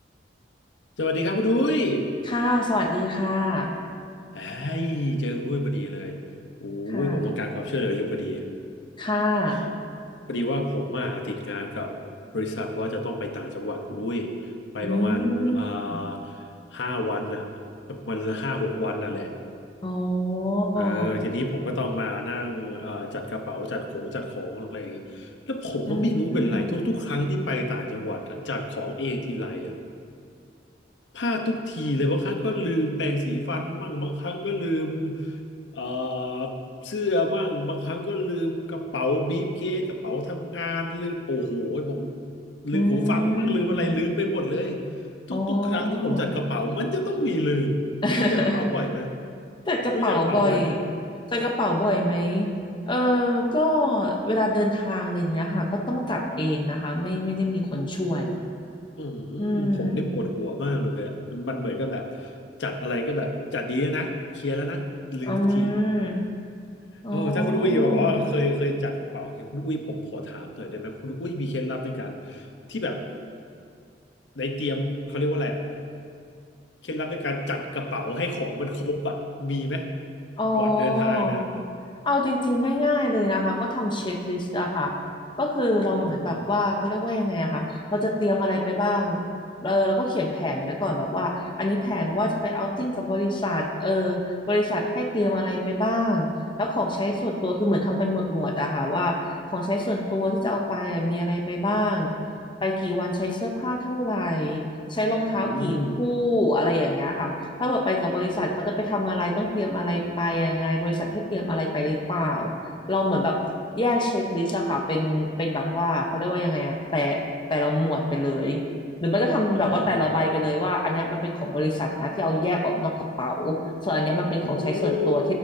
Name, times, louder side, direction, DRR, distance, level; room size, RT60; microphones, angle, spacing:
voice 1, 1.0-2.1 4.3-6.2 6.6-8.4 10.3-11.9 12.3-14.3 14.7-16.4 16.7-17.4 17.9-19.3 20.8-29.7 31.1-35.4 35.7-36.5 36.8-42.2 42.6-44.9 45.3-49.2 49.9-50.8 59.0-62.3 62.6-64.8 65.1-65.7 67.1-73.0 74.3-75.6 76.8-79.9 80.5-81.5 86.0-86.4 105.3-106.0 119.5-120.3 124.4-125.3, left 1 dB, 80° left, 3 dB, 1.0 m, -28 dB
voice 2, 2.3-3.8 6.9-7.2 9.0-9.6 14.8-15.6 15.9-16.0 19.8-21.1 25.9-26.7 42.7-44.0 45.3-46.3 48.0-48.7 49.7-50.8 51.3-52.5 52.9-58.3 59.4-60.1 65.3-66.2 67.0-68.2 80.4-81.5 82.0-84.9 85.4-89.2 89.6-96.3 96.6-102.1 102.6-104.6 104.9-107.3 107.6-113.4 113.8-117.2 117.5-118.6 119.0-125.3, left 1 dB, 25° left, 1 dB, 0.9 m, -25 dB
12.0 x 9.7 x 2.7 m, 2.4 s
head